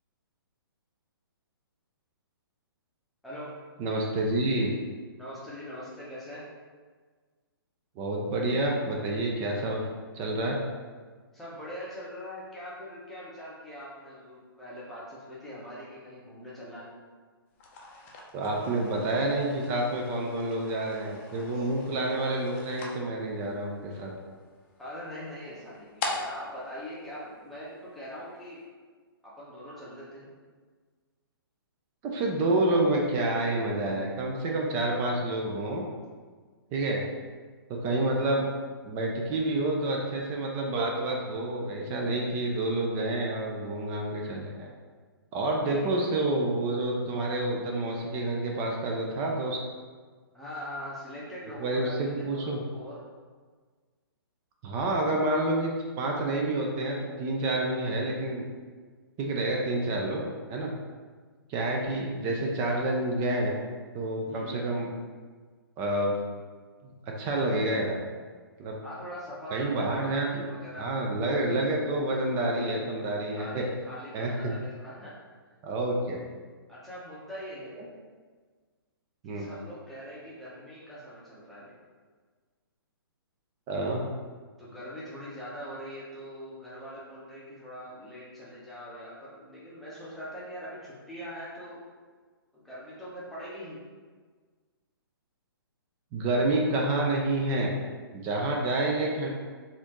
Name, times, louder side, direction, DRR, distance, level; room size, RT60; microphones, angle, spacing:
voice 1, 3.2-3.5 5.2-6.5 11.3-16.9 21.5-21.7 24.8-28.6 29.2-30.3 45.7-45.8 50.3-53.0 61.8-62.4 64.2-64.6 68.8-71.0 73.3-75.2 76.7-77.8 79.2-81.7 84.6-91.8 92.5-93.8, equal, ahead, -9 dB, 0.8 m, -42 dB
voice 2, 3.8-4.7 8.0-9.9 10.1-10.6 18.3-24.1 32.0-35.8 36.7-37.0 37.7-38.4 38.8-44.7 45.3-49.6 51.6-52.6 54.6-58.5 59.2-60.2 60.5-60.7 61.5-63.6 63.9-64.9 65.8-66.2 67.0-68.0 68.6-68.8 69.5-70.5 70.8-73.6 74.1-74.5 75.6-76.2 79.2-79.5 83.7-84.0 96.1-97.7 98.1-99.3, right 2 dB, 20° right, 0 dB, 0.4 m, -28 dB
Cassette Tape Rewind, 17.5-27.9, left 3 dB, 30° left, 0.5 m, -43 dB
4.0 x 2.6 x 2.9 m, 1.5 s
hypercardioid pair, 150°, 13 cm